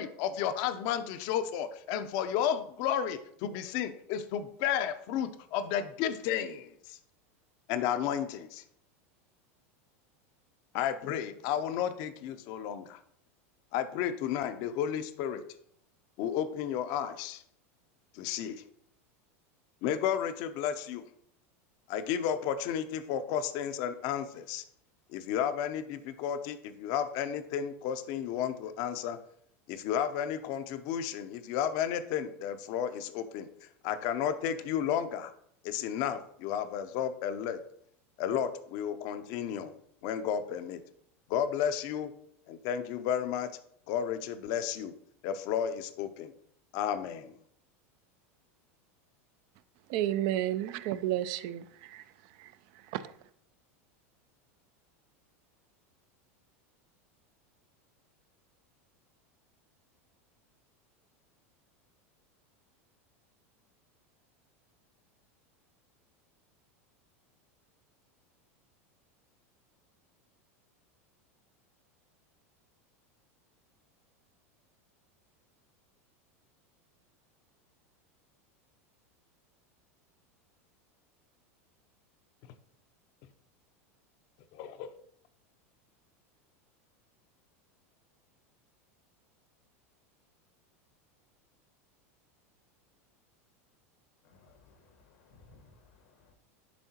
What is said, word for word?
of your husband to show for and for your glory to be seen is to bear fruit of the giftings and the anointings. I pray I will not take you so longer. I pray tonight the Holy Spirit will open your eyes to see. May God richly bless you. I give opportunity for questions and answers. If you have any difficulty, if you have anything question you want to answer, if you have any contribution, if you have anything, the floor is open. I cannot take you longer. It's enough. You have absorbed a lot. A lot. We will continue when God permits. God bless you and thank you very much. God richly bless you. The floor is open. Amen. Amen. God bless you.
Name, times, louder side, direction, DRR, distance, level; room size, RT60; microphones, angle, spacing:
voice 1, 0.0-7.0 7.7-8.6 10.7-13.0 13.7-15.4 16.2-17.4 18.1-18.6 19.8-21.0 21.9-24.6 25.1-29.2 29.7-33.5 33.8-35.3 35.6-37.6 38.2-39.7 40.0-40.8 41.3-42.1 42.5-43.5 43.9-44.9 45.2-46.3 46.7-47.4 84.5-84.9, left 9 dB, 55° left, 10 dB, 0.6 m, -32 dB
voice 2, 49.9-52.0 52.4-52.5 52.9-53.1, right 12 dB, 55° right, 14 dB, 0.4 m, -32 dB
voice 3, 94.2-96.3, left 3 dB, 80° left, 5 dB, 1.2 m, -60 dB
10.0 x 3.6 x 2.9 m, 0.68 s
supercardioid pair, 115°, 8 cm